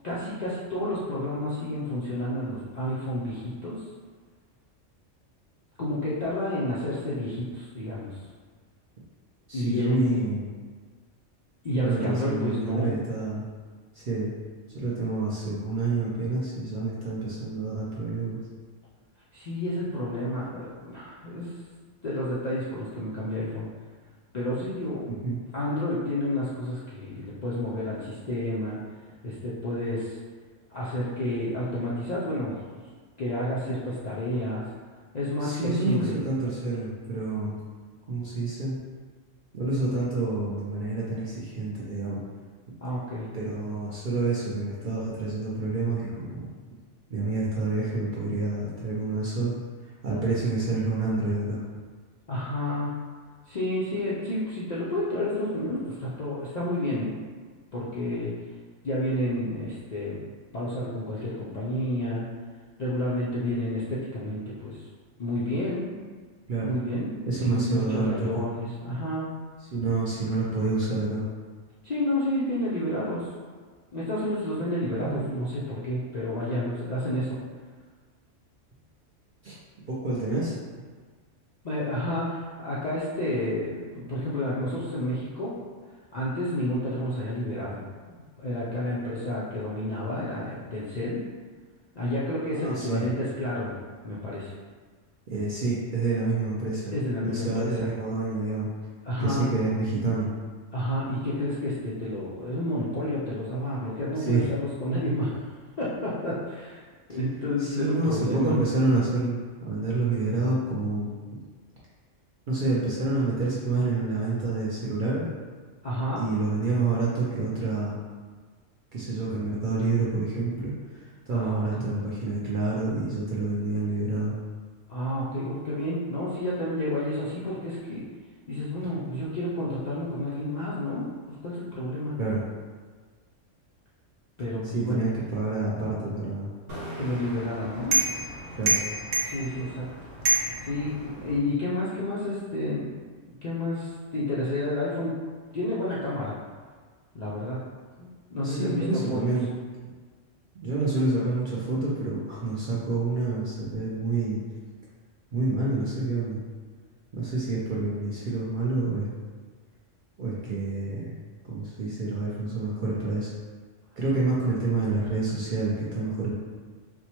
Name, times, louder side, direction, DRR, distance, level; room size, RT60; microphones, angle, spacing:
voice 1, 0.0-3.9 5.8-8.2 9.5-10.2 11.6-12.9 19.3-21.5 22.0-23.7 24.3-25.0 25.5-28.8 29.2-30.2 30.7-32.6 33.2-34.6 35.1-36.1 42.8-43.3 52.3-52.9 53.5-57.2 57.7-58.3 58.8-60.2 60.5-62.3 62.8-64.9 65.2-65.9 66.6-69.3 71.8-73.3 73.9-77.4 81.6-85.5 86.1-91.2 92.0-93.7 94.0-94.5 96.9-97.9 99.1-99.5 100.7-105.5 105.8-106.8 107.1-108.5 115.8-116.2 121.3-121.9 124.9-128.0 128.5-132.2 134.4-135.1 137.0-137.9 139.2-139.9 140.3-142.9 143.4-145.1 145.5-146.3 147.1-147.6 148.0-149.3, left 1 dB, 55° left, -8 dB, 0.4 m, -30 dB
voice 2, 9.5-10.5 11.8-13.4 13.9-14.3 14.7-18.4 25.2-25.4 35.4-37.5 38.1-38.8 39.5-42.2 43.3-46.5 47.1-49.6 50.0-51.6 66.5-66.7 67.3-68.5 69.7-71.2 75.0-75.3 79.4-79.6 79.9-80.5 92.6-93.1 95.3-96.9 97.2-98.7 99.2-100.3 104.2-104.5 107.6-111.1 112.5-115.3 116.2-118.0 118.9-124.3 132.2-132.4 134.6-136.5 138.5-138.8 148.4-149.5 150.5-154.4 155.3-156.4 157.1-159.1 160.2-161.1 161.4-163.3 164.0-166.3, right 3 dB, 55° right, -6 dB, 0.6 m, -28 dB
sound 1, 136.7-141.4, right 2 dB, 80° right, 1.0 m, -29 dB
4.4 x 2.1 x 2.8 m, 1.5 s
omnidirectional pair, 1.3 m